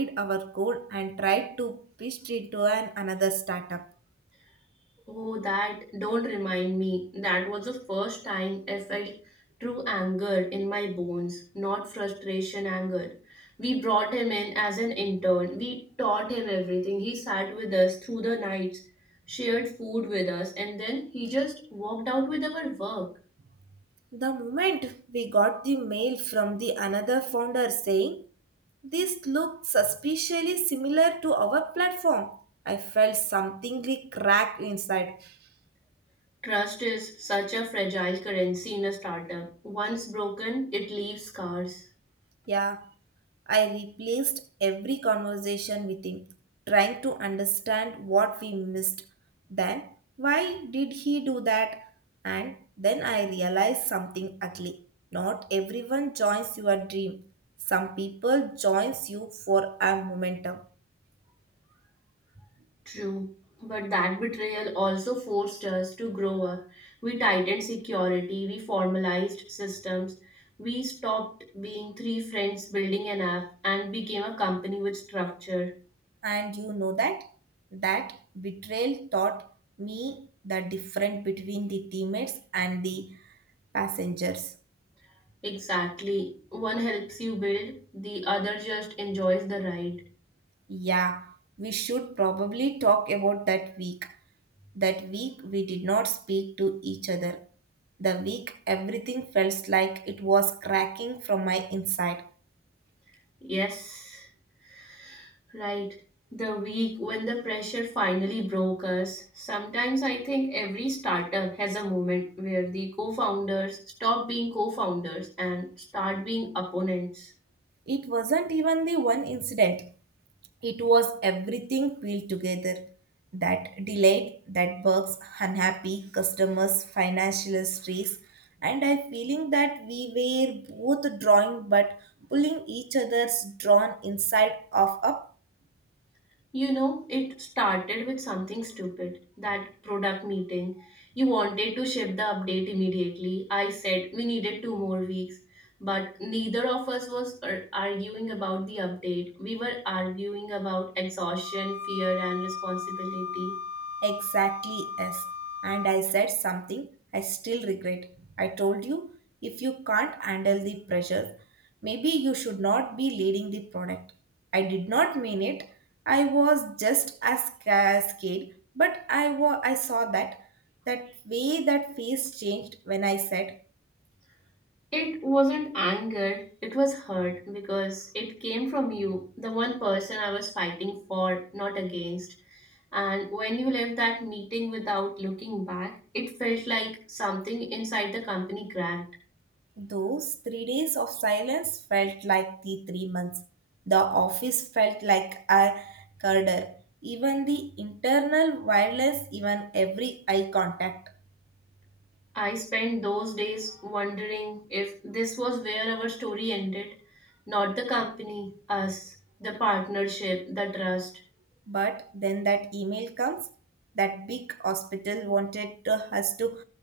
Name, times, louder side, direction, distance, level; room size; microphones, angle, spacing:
voice 1, 0.0-3.9 24.1-28.2 28.9-32.4 32.7-35.3 42.5-42.9 43.5-46.3 46.7-48.9 49.5-49.9 50.2-51.9 52.2-54.8 55.1-57.2 57.7-60.6 76.2-77.3 77.7-79.5 79.8-83.2 83.7-84.5 90.7-94.2 94.8-97.4 98.0-102.3 117.9-119.9 120.6-122.9 123.3-128.2 128.6-132.0 132.3-135.3 154.0-155.2 155.6-159.1 159.4-161.4 161.8-164.0 164.5-165.7 166.1-170.4 170.9-173.6 189.8-193.4 193.9-196.8 197.0-201.1 211.7-213.5 214.0-216.6, right 5 dB, 50° right, 0.5 m, -27 dB
voice 2, 5.1-9.1 9.6-18.8 19.3-23.1 36.4-41.9 62.9-63.3 63.6-75.7 85.4-90.0 103.4-104.3 104.6-106.0 106.3-117.3 136.5-153.5 174.9-189.0 202.3-206.9 207.5-209.1 209.4-211.1, equal, 5° left, 2.0 m, -30 dB
Wind instrument woodwind instrument, 151.4-155.9, left 6 dB, 85° left, 1.5 m, -36 dB
14.0 x 7.1 x 3.3 m
head